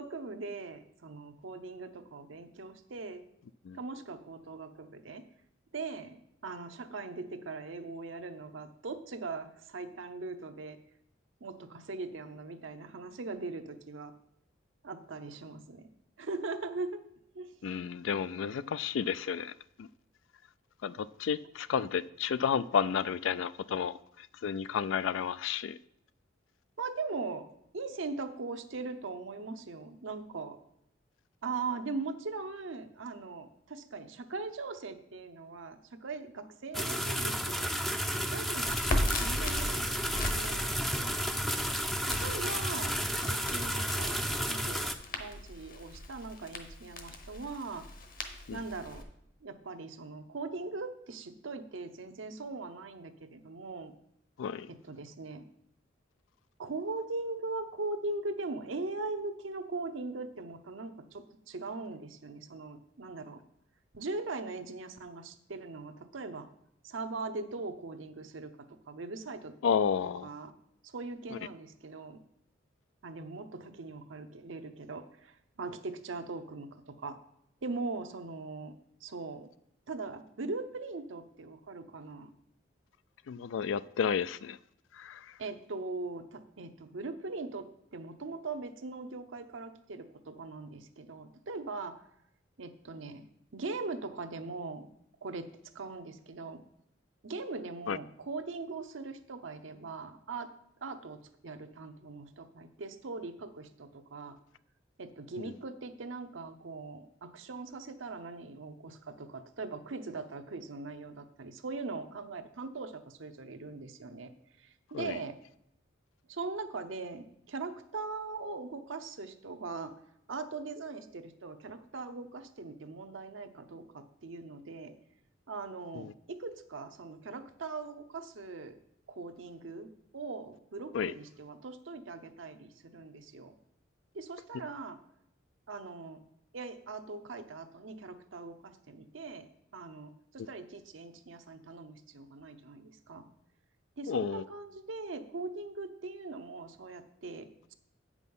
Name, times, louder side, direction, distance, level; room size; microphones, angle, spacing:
voice 1, 0.0-3.2 3.7-5.2 5.7-10.8 11.4-14.1 14.8-15.9 16.2-17.0 17.3-17.5 26.8-27.5 27.7-30.6 31.4-37.7 38.1-41.3 42.0-42.9 43.2-44.9 45.2-47.8 48.5-49.0 49.4-53.9 54.7-55.4 56.6-63.4 63.9-66.5 66.8-68.5 68.9-69.5 70.2-70.5 70.8-72.2 73.0-77.2 77.6-78.7 79.0-79.5 79.9-82.3 85.4-91.9 92.6-93.3 93.5-94.9 95.2-95.5 95.7-96.6 97.2-100.5 100.8-104.4 105.0-114.3 114.6-115.4 116.3-119.9 120.3-124.9 125.5-128.8 129.1-129.9 130.1-133.5 134.1-135.0 135.7-136.2 136.5-139.5 139.7-140.1 140.5-143.3 144.0-147.7, right 3 dB, 75° right, 0.8 m, -40 dB
voice 2, 17.6-19.5 19.8-19.9 20.8-23.9 24.4-25.7 48.5-48.6 54.4-54.7 69.6-70.3 83.3-84.6 85.0-85.2 97.9-98.0 114.9-115.1 130.9-131.1 144.1-144.4, left 7 dB, 70° left, 0.3 m, -31 dB
sound 1, 36.7-44.9, equal, ahead, 0.5 m, -32 dB
Crackle, 38.6-49.0, left 1 dB, 45° left, 1.1 m, -38 dB
8.5 x 6.2 x 5.4 m
head